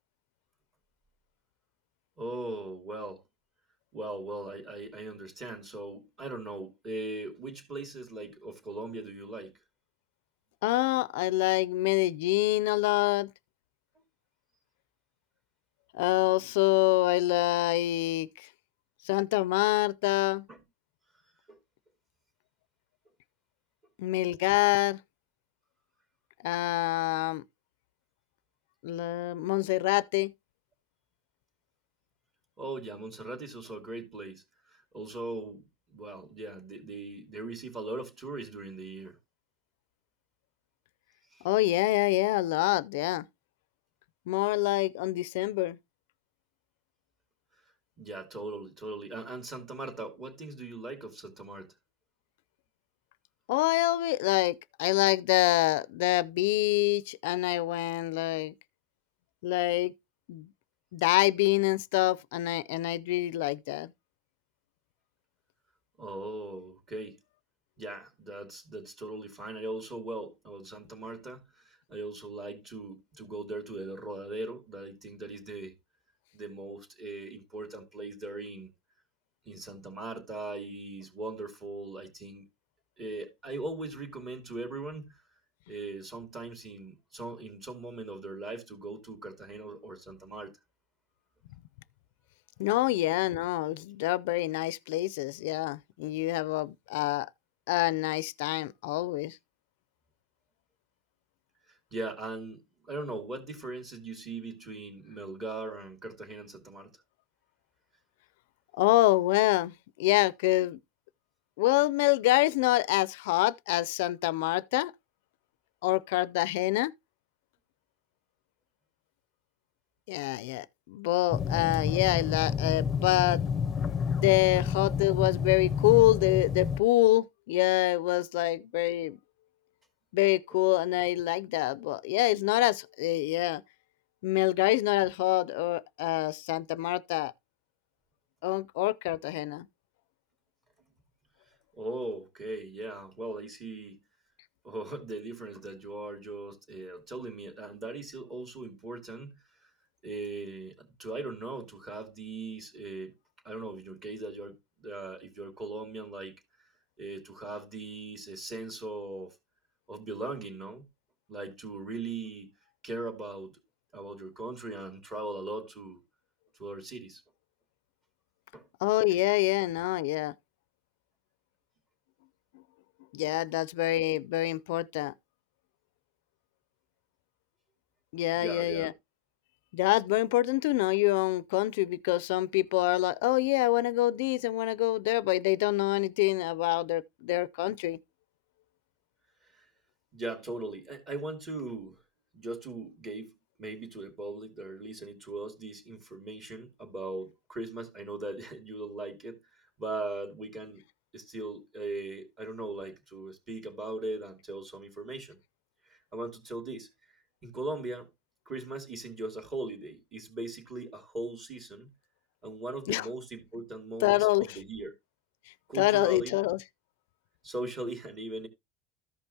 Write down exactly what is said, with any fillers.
Oh, well, well, well. I I, I understand. So I don't know. Uh, which places like of Colombia do you like? Uh, I like Medellin a lot. Also, I like Santa Marta, Melgar, um, la- Monserrate. Oh yeah, Montserrat is also a great place. Also, well, yeah, they, they they receive a lot of tourists during the year. Oh yeah, yeah, yeah, a lot. Yeah, more like on December. Yeah, totally, totally. And, and Santa Marta, what things do you like of Santa Marta? Oh, I always like I like the the beach, and I went like like diving and stuff, and I and I really like that. Oh, okay. Yeah, that's that's totally fine. I also, well, about Santa Marta, I also like to to go there to El Rodadero. That I think that is the the most uh, important place there in in Santa Marta. Is wonderful. I think uh, I always recommend to everyone. Uh, sometimes in some in some moment of their life to go to Cartagena or, or Santa Marta. No, yeah, no, they're very nice places. Yeah, you have a a, a nice time always. Yeah, and I don't know what differences you see between Melgar and Cartagena and Santa Marta. Oh well, yeah, cause well, Melgar is not as hot as Santa Marta or Cartagena. Yeah, yeah, but uh, yeah, I la- uh, but the hotel was very cool. The the pool, yeah, it was like very very cool, and I like that. But yeah, it's not as uh, yeah. Melgar is not as hot or uh, Santa Marta or, or Cartagena. Oh, okay, yeah. Well, I see. Oh, the difference that you are just uh, telling me, and that is also important uh, to I don't know to have these. Uh, I don't know in your case that you're uh, if you're Colombian, like uh, to have this uh, sense of of belonging, no, like to really care about about your country and travel a lot to to other cities. Oh yeah, yeah, no, yeah, yeah. That's very very important. Yeah, Yeah, yeah, yeah. yeah. That's very important to know your own country because some people are like, oh yeah, I want to go this, I want to go there, but they don't know anything about their their country. Yeah, totally. I, I want to just to give maybe to the public that are listening to us this information about Christmas. I know that you don't like it, but we can still, uh, I don't know, like to speak about it and tell some information. I want to tell this. In Colombia, Christmas isn't just a holiday, it's basically a whole season and one of the most important moments Totally, of the year. totally, Culturally, totally. socially, and even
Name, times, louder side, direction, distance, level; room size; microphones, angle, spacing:
voice 1, 2.2-3.2 3.9-9.5 20.5-20.6 21.5-21.6 32.6-39.2 41.3-41.5 48.0-51.7 66.0-67.2 67.8-75.8 76.3-78.7 79.5-82.4 83.0-85.2 85.7-90.5 101.7-106.9 124.5-124.6 141.7-144.0 144.6-149.7 150.0-153.1 153.4-156.4 157.0-159.3 159.9-160.9 161.3-162.5 162.8-163.6 163.9-166.0 166.6-167.2 168.5-168.7 169.1-169.2 178.3-178.9 189.4-189.7 190.1-192.0 192.3-200.8 201.1-205.4 205.9-208.1 208.5-211.9 212.4-214.9 215.7-216.4 217.4-218.5, right 2 dB, 30° right, 2.8 m, -39 dB
voice 2, 10.6-13.3 15.9-18.5 19.0-20.4 24.0-25.0 26.4-27.4 28.8-30.3 41.4-43.2 44.3-45.8 53.5-58.5 59.4-59.9 60.3-60.5 60.9-63.9 92.6-97.3 97.7-99.4 108.7-109.7 110.0-110.8 111.6-114.9 115.8-116.9 120.1-123.4 124.2-129.2 130.1-133.6 134.2-137.3 138.4-139.7 168.8-170.3 173.1-175.1 178.1-178.9 179.7-188.0 212.9-213.1 214.0-214.5 215.8-216.6, left 18 dB, 90° left, 0.4 m, -26 dB
sound 1, 121.3-126.8, left 6 dB, 25° left, 0.6 m, -30 dB
14.0 x 5.3 x 2.8 m
supercardioid pair, 135°, 0 cm